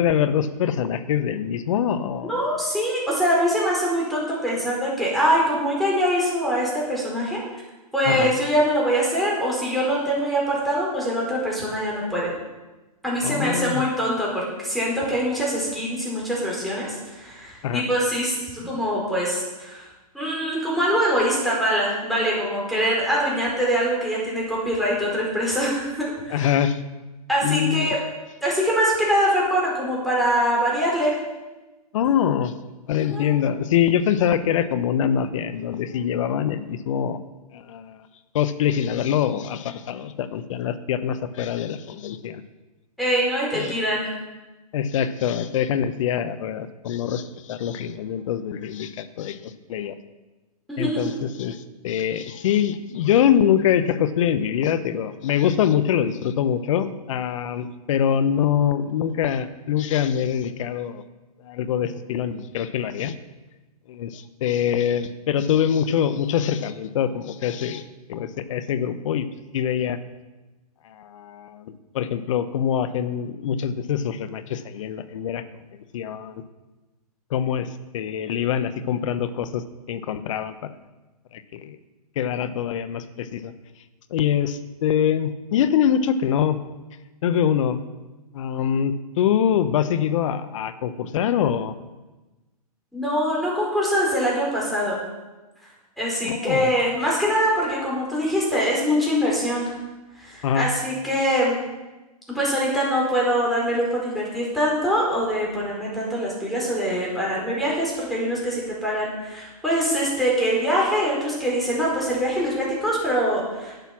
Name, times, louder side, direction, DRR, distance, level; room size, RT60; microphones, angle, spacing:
voice 1, 0.0-2.3 8.1-8.3 13.2-13.8 17.6-17.8 26.3-26.8 27.4-28.0 31.9-32.5 32.9-37.2 37.5-38.1 38.3-42.4 43.5-43.8 44.7-49.9 50.8-61.0 61.4-63.1 63.9-67.8 68.1-69.3 69.5-70.0 70.8-75.4 75.9-76.4 77.3-77.7 77.9-80.7 81.3-81.8 82.2-83.5 84.1-86.6 87.2-87.8 88.3-91.7 96.2-96.7 100.4-100.7, left 9 dB, 55° left, 12 dB, 1.0 m, -24 dB
voice 2, 2.2-7.4 7.9-12.3 13.0-19.8 20.1-26.5 27.3-28.0 28.4-31.2 32.9-33.3 43.0-44.1 50.7-51.1 92.9-95.0 96.0-99.8 100.2-101.5 102.3-113.8, equal, ahead, -5 dB, 4.6 m, -23 dB
12.0 x 8.1 x 6.1 m, 1.1 s
hypercardioid pair, 125°, 20 cm